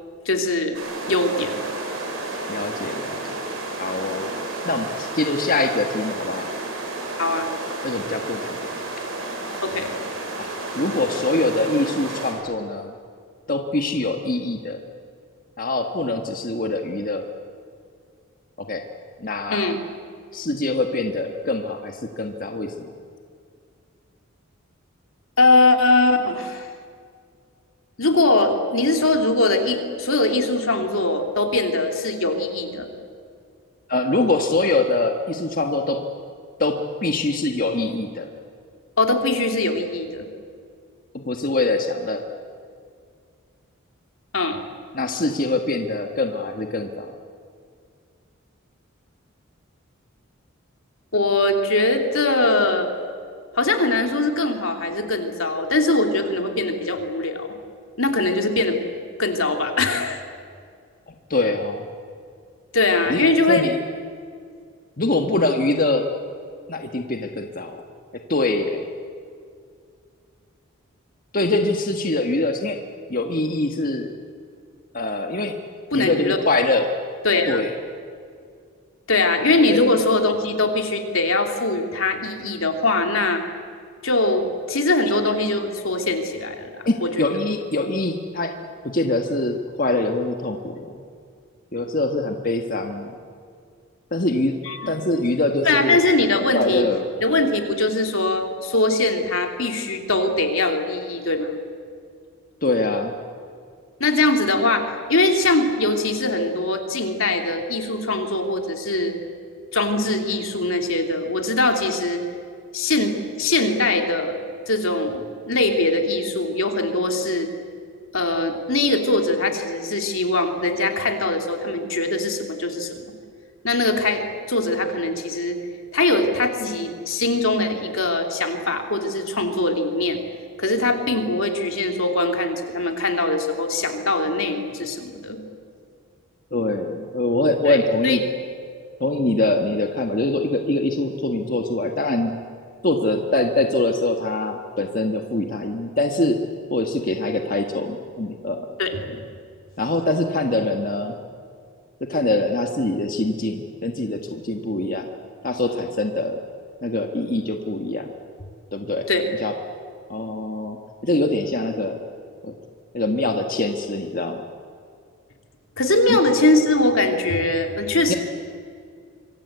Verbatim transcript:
就是优点。了解了解。好哦，那我们进入下一个题目吧。好啊。这个比较困难。OK。如果所有的艺术创作呢，都必须有意义的，然后不能只是为了娱乐 ，OK， 那、嗯、世界会变得更好还是更糟？为什么？呃，如果你是说如果的艺所有的艺术创作都变得是有意义的，呃，如果所有的艺术创作都都必须是有意义的，哦，都必须是有意义的。不是为了享乐，嗯，那世界会变得更好还是更糟？我觉得好像很难说是更好还是更糟，但是我觉得可能会变得比较无聊，那可能就是变得更糟吧。对哦。对啊，因为就会，如果不能娱乐，那一定变得更糟。哎，对耶。对，这就失去了娱乐，因为有意义是，呃，因为不能娱乐快乐，对啊，对，对啊，因为你如果所有东西都必须得要赋予它意义的话，那就其实很多东西就缩限起来了啦。我觉得有意义，有意义，它不见得是快乐，有时候是痛苦，有时候是很悲伤。但是娱，但是娱乐就是。对啊，但是你的问题，你的问题不就是说缩限它必须都得要有意义，对吗？对啊。那这样子的话，因为像尤其是很多近代的艺术创作或者是装置艺术那些的，我知道其实现现代的这种类别的艺术有很多是，呃，那一个作者他其实是希望人家看到的时候，他们觉得是什么就是什么。那那个开作者他可能其实他有他自己心中的一个想法或者是创作理念，可是他并不会局限说观看者他们看到的时候想到的内容是什么的。对，我很我很同意同意你的你的看法，就是说一个一个艺术作品做出来，当然作者在在做的时候他本身就赋予它意义，但是或者是给他一个title，呃，对，然后但是看的人呢？看的人他自己的心境跟自己的处境不一样，他所产生的那个意义就不一样，对不对？对。比较哦，这个有点像那个那个庙的签诗，你知道吗？可是庙的签诗，我感觉确实，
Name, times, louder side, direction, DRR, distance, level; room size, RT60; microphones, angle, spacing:
voice 1, 0.2-0.8 1.1-1.6 7.2-7.5 9.6-9.9 19.5-19.8 25.4-26.7 28.0-32.9 39.0-40.3 44.3-44.6 51.1-52.9 53.5-57.5 58.0-58.8 59.2-60.2 62.7-63.6 75.9-76.4 77.2-77.7 79.1-83.4 84.0-87.3 94.6-94.9 95.6-96.9 97.2-101.6 104.0-109.2 109.7-112.2 112.7-114.4 114.7-117.5 118.1-122.9 123.6-125.6 125.9-130.2 130.6-135.4 137.7-137.8 138.0-138.2 148.8-149.2 159.1-159.3 165.8-168.2, left 2 dB, 80° left, 5 dB, 2.9 m, -21 dB
sound 1, 0.7-12.3, right 2 dB, 75° right, 5.8 m, -31 dB
voice 2, 2.5-3.4 3.8-4.3 4.6-6.5 7.8-8.6 9.5-9.6 10.4-10.5 10.7-12.9 13.5-14.8 15.6-17.3 18.6-18.8 19.2-19.7 20.3-22.9 33.9-36.0 36.6-36.8 37.0-38.3 41.1-42.2 44.9-47.1 61.3-61.8 63.1-63.2 63.5-63.8 65.0-66.0 66.7-67.8 68.3-68.9 71.3-72.8 73.1-74.1 74.9-75.5 75.9-76.9 77.5-77.7 79.7-79.9 86.8-88.5 88.8-91.0 91.7-93.1 94.1-94.5 94.9-96.0 96.5-97.0 102.6-103.1 136.5-138.2 139.0-142.3 142.8-146.4 146.7-148.7 149.8-151.2 152.1-155.1 155.4-156.4 156.8-158.1 158.7-159.1 159.4-159.5 160.1-160.8 161.0-162.0 162.4-162.5 162.9-164.4 166.1-166.2 168.1-168.2, left 2 dB, 40° left, 5 dB, 1.5 m, -23 dB
25.5 x 24.5 x 8.1 m, 2.2 s
head